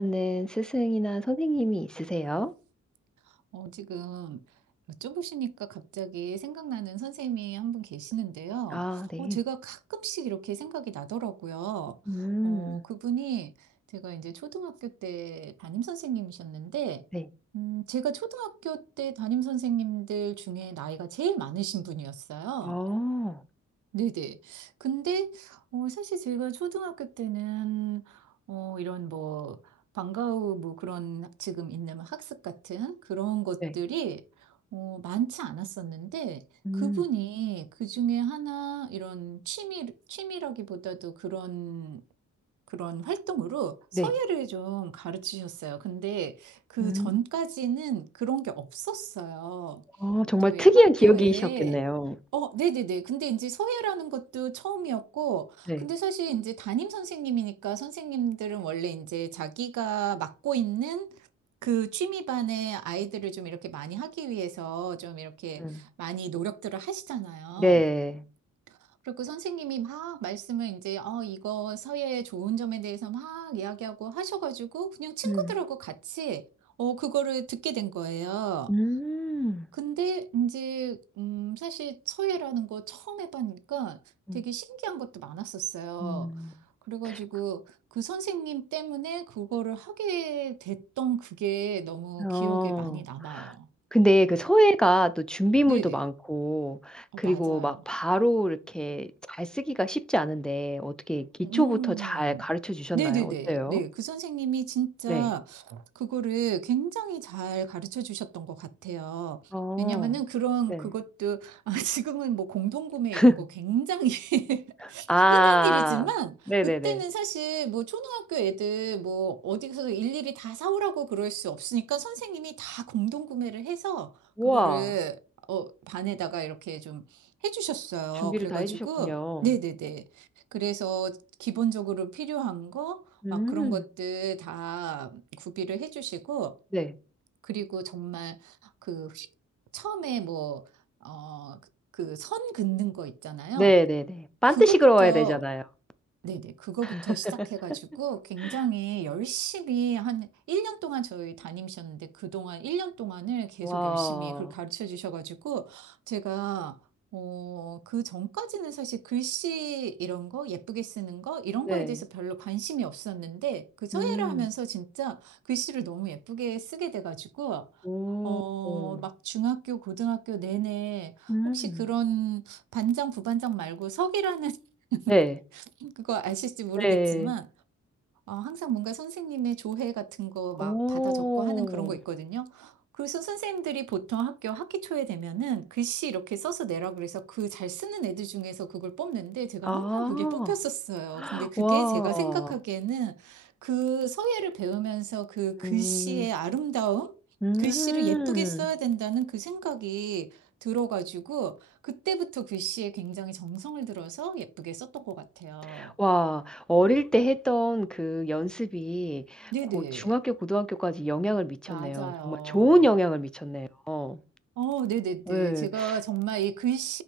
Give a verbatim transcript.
는 스승이나 선생님이 있으세요? 어 지금 여쭤보시니까 갑자기 생각나는 선생님이 한 분 계시는데요. 아 어 네. 제가 가끔씩 이렇게 생각이 나더라고요. 어 음. 그분이 제가 이제 초등학교 때 담임 선생님이셨는데 네. 음 제가 초등학교 때 담임 선생님들 중에 나이가 제일 많으신 분이었어요. 어. 네네. 근데 어 사실 제가 초등학교 때는 어 이런 뭐 방과 후 뭐 그런 지금 있는 학습 같은 그런 네. 것들이 어 많지 않았었는데 음. 그분이 그중에 하나 이런 취미 취미라기보다도 그런 그런 활동으로 네. 서예를 좀 가르치셨어요. 근데 음. 그전까지는 그런 게 없었어요. 어 이제 정말 왜 특이한 학교에 기억이셨겠네요. 어 네네네. 근데 인제 서예라는 것도 처음이었고 네. 근데 사실 인제 담임 선생님이니까 선생님들은 원래 인제 자기가 맡고 있는 그 취미반의 아이들을 좀 이렇게 많이 하기 위해서 좀 이렇게 음. 많이 노력들을 하시잖아요. 네. 그리고 선생님이 막 말씀을 인제 어 이거 서예의 좋은 점에 대해서 막 이야기하고 하셔 가지고 그냥 음. 친구들하고 같이 어 그거를 듣게 된 거예요. 음. 근데 인제 음 사실 서예라는 거 처음 해 보니까 음. 되게 신기한 것도 많았었어요. 음. 그래 가지고 그 선생님 때문에 그거를 하게 됐던 그게 너무 기억에 많이 어. 남아요. 근데 그 서예가 또 준비물도 네네. 많고 어 그리고 막 맞아요. 바로 이렇게 잘 쓰기가 쉽지 않은데 어떻게 기초부터 잘 음. 가르쳐 주셨나요? 네네네. 어때요? 네. 그 선생님이 네. 진짜 그거를 굉장히 잘 가르쳐 주셨던 것 같아요. 어. 왜냐면은 그런 네. 그것도 아 지금은 뭐 공동구매 이런 거 굉장히 흔한 아. 일이지만 네네네. 그때는 사실 뭐 초등학교 애들 뭐 어디서 일일이 다 사 오라고 그럴 수 없으니까 선생님이 다 공동구매를 해서 우와. 그거를 어 반에다가 이렇게 좀 해 주셨어요. 준비를 그래 다 해 가지고 주셨군요. 네네네. 그래서 기본적으로 필요한 거 막 그런 음. 것들 다 구비를 해 주시고 네. 그리고 정말 그 휘 처음에 뭐 어 그 선 긋는 거 있잖아요. 네네네. 반드시 그려야 그거부터 되잖아요. 네네. 그거부터 시작해 가지고 굉장히 열심히 한 일 년 동안 저희 다니셨는데 그동안 일 년 동안을 계속 열심히 그걸 와. 가르쳐 주셔 가지고 제가 어 그전까지는 사실 글씨 이런 거 예쁘게 쓰는 거 이런 거에 네. 대해서 별로 관심이 없었는데 그 서예를 음. 하면서 진짜 글씨를 너무 예쁘게 쓰게 돼 가지고 어 오. 막 중학교, 고등학교 내내 혹시 음. 그런 반장, 부반장 말고 서기라는 네. 그거 아실지 네. 모르겠지만 어 항상 뭔가 선생님의 조회 같은 거 막 받아 적고 하는 그런 거 어. 있거든요. 그래서 선생님들이 보통 학교 학기 초에 되면은 글씨 이렇게 써서 내라 그래서 그 잘 쓰는 애들 중에서 그걸 뽑는데 제가 항상 그게 아. 뽑혔었어요. 근데 그게 제가 와. 생각하기에는 그 서예를 배우면서 그 음. 글씨의 아름다움? 글씨를 예쁘게 음. 써야 된다는 그 생각이 들어 가지고 그때부터 글씨에 굉장히 정성을 들여서 예쁘게 썼던 것 같아요. 와. 어릴 때 했던 그 연습이 고 네네. 중학교, 고등학교까지 영향을 미쳤네요. 정말 좋은 맞아요. 영향을 미쳤네요. 어 네네네. 예. 제가 정말 이 글씨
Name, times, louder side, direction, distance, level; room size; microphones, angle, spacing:
voice 1, 0.0-2.5 8.7-9.4 12.1-12.8 17.1-17.3 22.6-23.4 33.6-33.7 36.6-37.0 44.0-44.1 46.8-47.1 50.0-52.1 55.7-55.8 65.6-65.8 67.6-68.2 75.2-75.5 78.7-79.7 84.3-84.4 86.0-86.6 87.0-87.2 92.2-93.5 93.9-101.3 101.5-103.8 105.1-105.3 109.5-110.1 110.7-110.8 113.1-113.3 115.1-116.0 116.5-117.0 124.4-124.9 128.2-129.5 133.2-133.8 136.7-136.9 143.6-145.6 146.8-147.2 148.4-148.6 153.6-154.5 161.7-162.0 163.9-164.5 167.8-169.0 171.3-171.9 175.1-175.4 176.8-177.3 180.6-182.0 189.7-190.5 191.2-192.5 195.6-196.3 197.4-198.7 205.7-214.2 215.3-215.9, right 1 dB, 5° left, 0.4 m, -25 dB
voice 2, 3.5-4.4 5.0-13.5 13.9-17.0 17.5-22.8 23.9-28.2 28.5-29.6 29.9-34.2 34.7-36.4 36.7-42.0 42.7-49.8 50.5-50.7 51.0-51.8 52.3-61.1 61.6-67.8 69.0-76.5 76.8-78.7 79.7-84.0 84.3-86.3 86.9-87.6 87.9-93.7 95.7-96.0 97.1-97.7 101.4-102.5 102.9-109.4 109.8-124.1 124.4-125.2 125.5-127.0 127.4-133.0 133.3-136.6 137.4-138.6 138.8-139.3 139.7-140.6 141.0-141.6 141.9-143.7 144.5-145.4 146.2-156.8 157.1-167.7 168.2-174.6 174.9-175.1 175.8-177.5 178.3-197.2 197.6-200.3 200.6-201.6 201.8-205.9 209.5-210.1 211.7-212.8 214.6-217.0, right 10 dB, 85° right, 0.6 m, -32 dB
6.2 x 5.1 x 3.3 m
cardioid pair, 115°, 29 cm